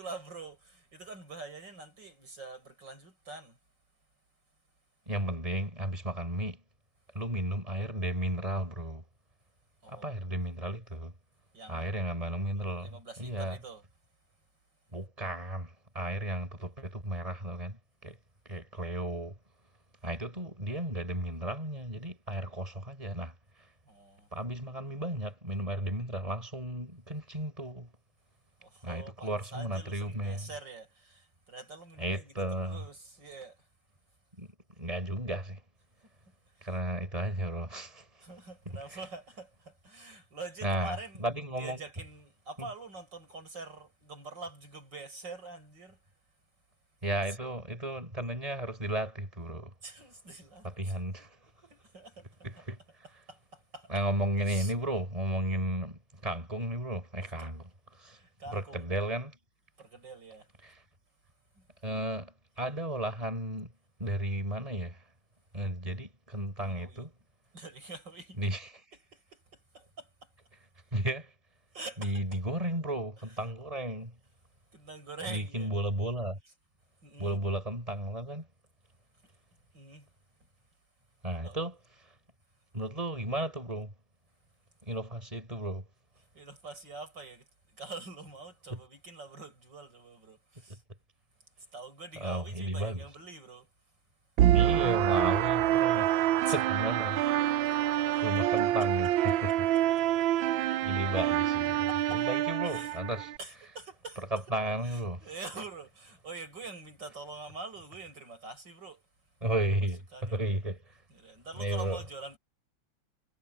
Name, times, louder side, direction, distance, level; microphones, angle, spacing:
voice 1, 0.0-3.6 9.8-10.2 11.5-11.9 12.8-13.8 23.8-24.3 28.6-33.7 36.0-36.8 38.2-46.0 47.3-47.4 49.8-51.0 51.7-52.5 53.3-54.0 54.4-54.8 57.2-57.5 58.1-58.9 59.8-60.5 61.5-61.7 66.6-67.0 67.5-68.5 68.9-70.3 71.7-72.2 73.3-73.5 74.7-75.7 77.0-77.4 79.7-80.1 81.4-81.7 86.2-90.8 91.6-93.7 94.8-95.0 95.8-95.9 96.4-96.6 97.5-98.3 98.8-98.9 99.3-99.6 100.0-100.3 101.9-102.2 102.6-104.3 104.8-109.0 110.1-110.5 111.1-112.4, right 3 dB, 65° right, 8.1 m, -46 dB
voice 2, 5.1-6.6 7.1-9.0 9.9-11.1 11.7-12.9 13.2-13.6 14.9-18.2 18.4-19.4 20.0-23.4 24.3-27.9 28.8-30.5 32.0-32.8 34.4-35.6 36.6-38.2 38.7-38.8 40.6-41.8 42.6-42.7 47.0-49.7 50.6-51.4 51.6-51.7 52.4-52.8 53.9-57.6 57.9-58.2 58.5-59.4 60.6-60.7 61.8-63.7 64.0-65.0 65.5-67.1 68.4-68.7 70.9-71.3 72.0-74.1 75.3-76.4 77.2-78.5 81.2-82.1 82.7-83.9 84.8-85.8 88.7-88.8 92.2-93.0 94.5-97.2 98.2-99.1 99.4-99.5 100.8-103.3 104.3-105.2 109.4-111.0 111.6-112.0, right 1 dB, 15° right, 6.5 m, -34 dB
sound 1, 94.4-103.4, right 13 dB, 90° right, 1.4 m, -27 dB
omnidirectional pair, 2.1 m